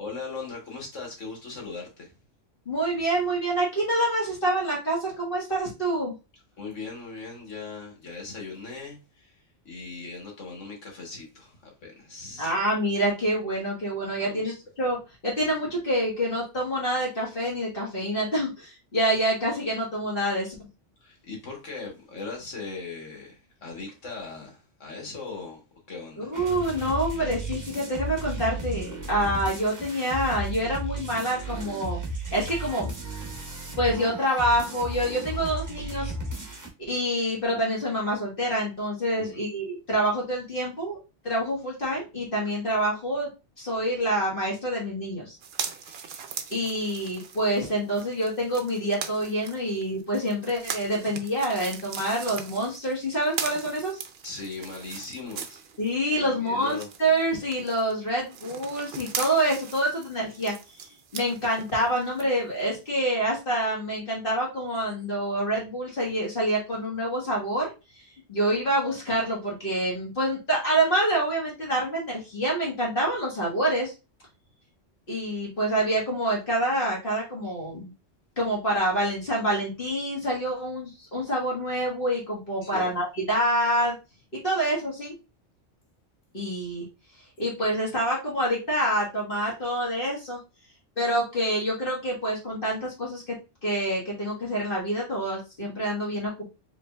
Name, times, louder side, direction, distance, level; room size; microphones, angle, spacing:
voice 1, 0.0-2.1 6.6-12.5 14.2-14.6 21.0-25.6 25.9-26.3 39.1-39.4 54.2-55.6 56.2-56.9 82.6-82.9, left 4 dB, 80° left, 1.7 m, -39 dB
voice 2, 2.6-6.1 12.4-15.0 15.2-20.5 26.2-32.9 33.8-36.1 36.4-36.6 36.9-41.0 41.2-43.3 43.6-45.4 46.5-54.0 55.8-60.5 61.1-73.9 75.1-77.9 78.4-83.9 84.4-85.1 86.3-86.8 87.4-90.4 91.0-93.4 93.6-96.5, right 1 dB, 50° left, 1.7 m, -27 dB
sound 1, 26.3-36.7, right 2 dB, 15° right, 0.9 m, -35 dB
sound 2, 45.4-56.2 56.5-62.2 62.7-62.8, right 7 dB, 65° right, 0.8 m, -39 dB
5.0 x 3.1 x 2.3 m
omnidirectional pair, 1.2 m